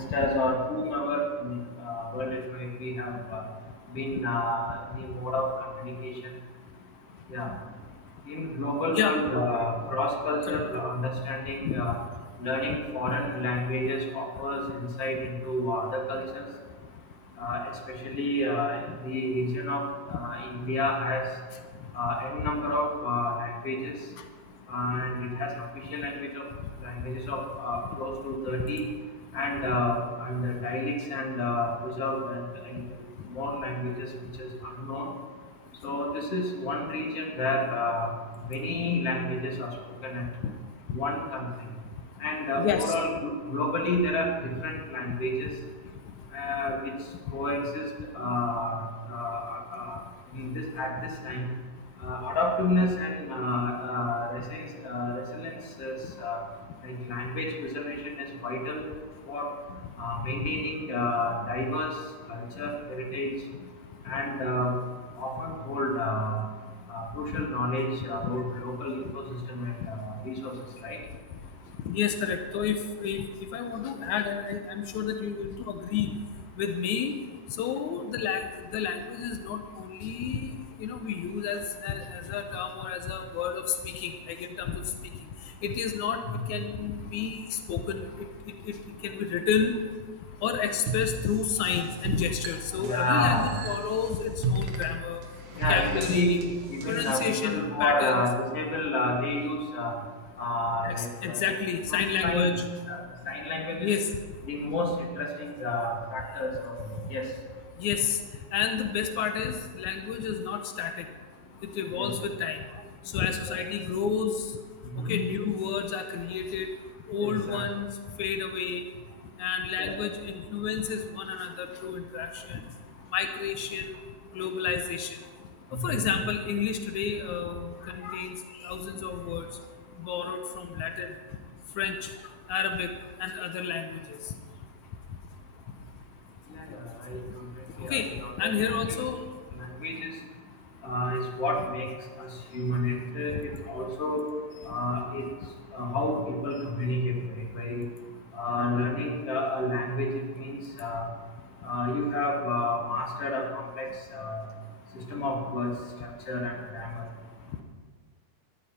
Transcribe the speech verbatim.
As or whomever in uh, world is going, we have uh, been uh, the mode of communication. Yeah, in global Yeah, world, uh, cross-cultural understanding, uh, learning foreign languages offers insight into other cultures, uh, especially uh, the region of uh, India has uh, n number of uh, languages, and it has official language of languages of uh, close to thirty, and uh, and the dialects and uh, reserved and, and more languages which is unknown. So this is one region where uh, many languages are spoken at one country, and uh, yes, overall glo- globally there are different languages uh, which coexist uh, uh, uh, in this at this time. Uh, adaptiveness and uh, uh, resilience, uh, resilience is uh, like language preservation is vital for uh, maintaining uh, diverse culture, heritage, and uh, often hold uh, uh, crucial knowledge about local ecosystem and uh, resources, right? yes, correct. So if if, if I want to add, I, I'm sure that you're going to agree with me. So the lang- the language is not only, you know, we use as, as as a term or as a word of speaking, like in terms of speaking. It is not. It can be spoken. It, it, it, it can be written or expressed through signs and gestures. So every language Yeah, follows its own grammar, yeah. Vocabulary, Especially even uh, people pronunciation who are patterns. uh, disabled, uh, they use uh, uh, Ex- like uh, exactly, sign language. sign uh, sign language is Yes, the most interesting uh, factors of yes. yes. And the best part is language is not static. It Yes. evolves with time. So as society grows, okay, new Mm-hmm. words are created, old Exactly. ones fade away, and Yes. language influences one another through interaction, migration, globalization. Uh, For example, English today uh, contains thousands of words borrowed from Latin, French, Arabic, and other languages. Yeah, yeah, I completely agree Okay, on and that. here Language, also, languages uh, is what makes us human. It, uh, it's also uh, it's uh, how people communicate. Right? By uh, learning uh, a language, it means uh, uh, you have uh, mastered a complex uh, system of words, structure, and grammar.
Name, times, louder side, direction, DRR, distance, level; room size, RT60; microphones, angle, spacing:
voice 1, 0.1-3.4 3.9-6.1 7.3-7.5 8.3-12.0 12.4-16.4 17.4-19.8 20.1-21.2 21.9-23.9 24.7-25.5 25.9-26.4 26.8-28.9 29.3-32.4 32.6-32.8 33.3-34.1 34.4-35.1 35.8-38.1 38.5-39.7 40.0-40.2 40.9-41.4 42.2-45.5 46.3-46.8 47.3-47.9 48.1-48.8 49.1-50.0 50.3-51.5 52.0-55.9 56.2-56.4 56.8-58.9 59.3-59.5 60.0-61.9 62.3-63.3 64.1-64.7 65.2-66.4 66.9-70.5 70.8-71.0 86.3-86.4 92.8-93.6 95.6-96.4 96.7-99.9 100.4-101.6 101.9-102.5 102.9-103.0 103.3-103.9 104.5-104.9 105.2-106.7 107.1-107.2 112.0-112.1 113.5-113.6 114.9-115.2 117.2-117.6 119.8-119.9 125.7-126.0 136.7-136.8 137.0-137.2 137.8-138.5 139.6-140.1 140.8-141.9 142.2-143.3 143.7-144.2 144.7-145.2 145.7-147.8 148.3-151.1 151.6-153.9 154.1-154.4 155.1-155.7 156.3-157.0, left 2 dB, 40° left, 0 dB, 3.0 m, -30 dB
voice 2, 42.6-42.9 71.8-73.2 73.5-76.1 76.6-77.1 77.6-78.5 78.7-84.8 85.6-86.2 86.5-88.3 88.6-88.8 89.0-89.7 90.4-95.2 95.7-96.4 96.9-98.2 100.8-102.5 103.8-104.0 107.8-108.2 108.5-111.1 111.7-112.6 113.1-114.4 115.1-116.7 117.1-117.9 118.2-118.8 119.4-122.6 123.1-123.9 124.3-125.2 125.8-129.5 130.0-131.1 131.8-132.1 132.5-132.9 133.2-134.2 137.8-138.1 138.4-139.2, left 7 dB, 85° left, 6 dB, 1.7 m, -30 dB
sound 1, 90.9-97.2, right 2 dB, 55° right, 2.8 m, -34 dB
21.0 x 14.0 x 4.4 m, 1.5 s
omnidirectional pair, 4.8 m